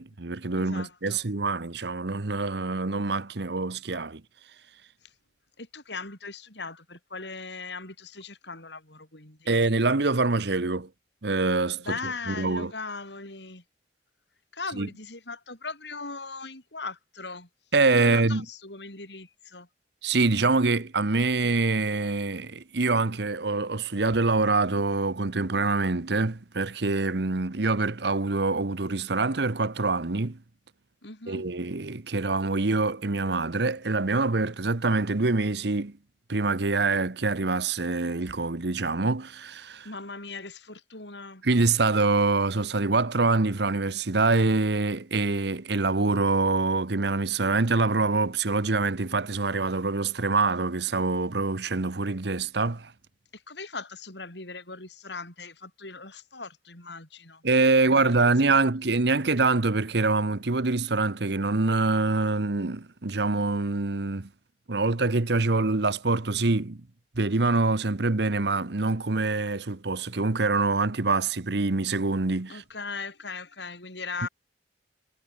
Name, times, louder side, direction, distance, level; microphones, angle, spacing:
voice 1, 0.0-4.2 9.5-10.9 11.2-12.0 12.3-12.7 14.8-14.9 17.7-18.4 20.0-30.4 31.3-36.0 36.3-39.9 41.4-52.9 57.4-64.3 64.7-66.8 67.1-72.6 74.2-74.3, right 3 dB, 65° right, 1.1 m, -25 dB
voice 2, 0.6-1.2 5.0-5.1 5.6-9.6 11.8-13.6 14.5-17.5 17.9-19.7 31.0-31.4 39.8-41.4 53.3-57.4 57.8-58.7 72.5-74.3, left 4 dB, 70° left, 7.6 m, -39 dB
head